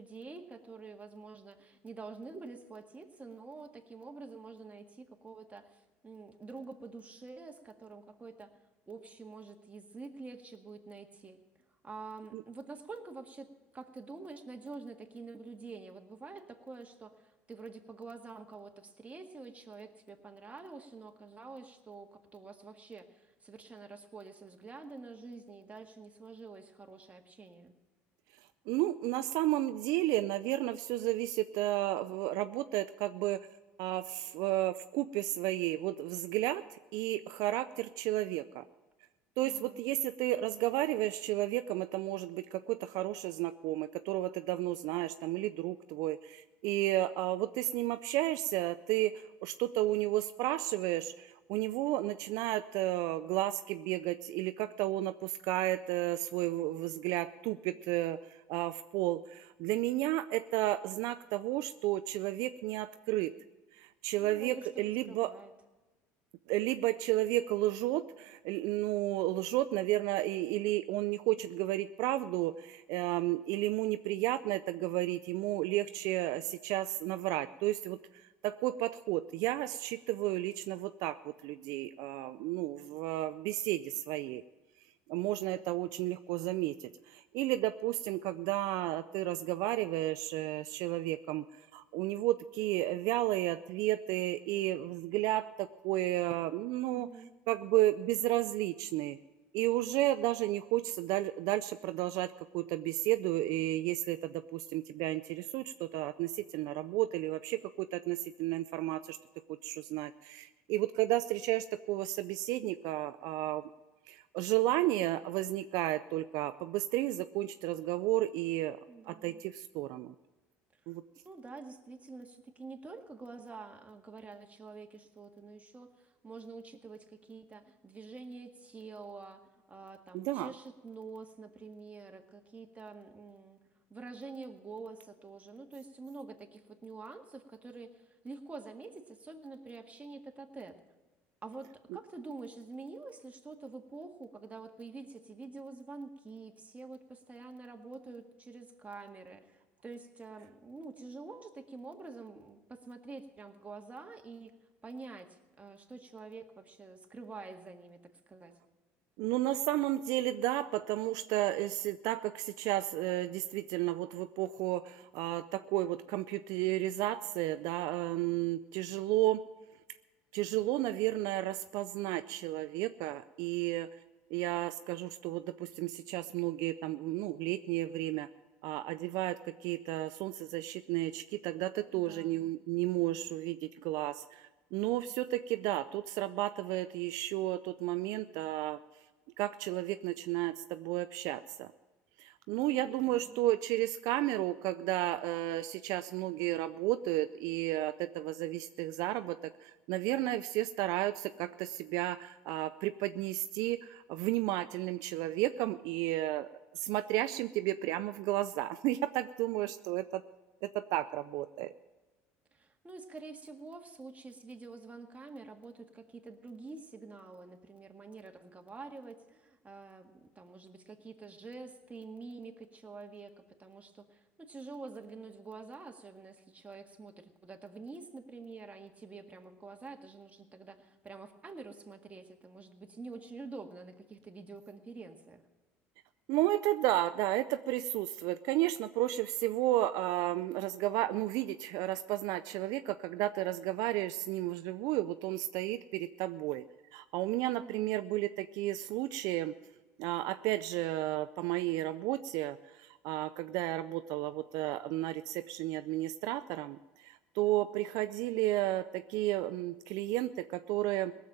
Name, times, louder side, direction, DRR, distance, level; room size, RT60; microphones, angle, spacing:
voice 1, 0.0-8.5 8.9-11.4 11.8-27.7 39.4-39.8 64.1-65.5 96.9-97.3 118.9-119.4 120.7-120.9 121.2-129.4 129.7-133.6 133.9-140.8 141.4-154.5 154.8-158.6 181.9-182.5 192.5-193.5 212.5-235.4 247.6-248.0 257.4-257.7, right 4 dB, 20° right, 4 dB, 1.8 m, -48 dB
voice 2, 28.7-33.4 33.8-38.6 39.4-63.3 63.7-65.4 66.5-84.4 85.1-91.4 91.7-97.1 97.5-99.2 99.5-109.2 109.5-113.7 114.1-118.8 119.1-120.1 120.9-121.0 130.1-130.5 159.2-169.4 170.3-173.9 174.3-178.3 178.6-188.8 189.4-191.7 192.2-210.2 210.6-211.7 236.3-246.6 246.9-249.5 250.0-261.1, right 16 dB, 70° right, 11 dB, 0.4 m, -32 dB
18.0 x 7.2 x 8.8 m, 1.2 s
supercardioid pair, 90°, 6 cm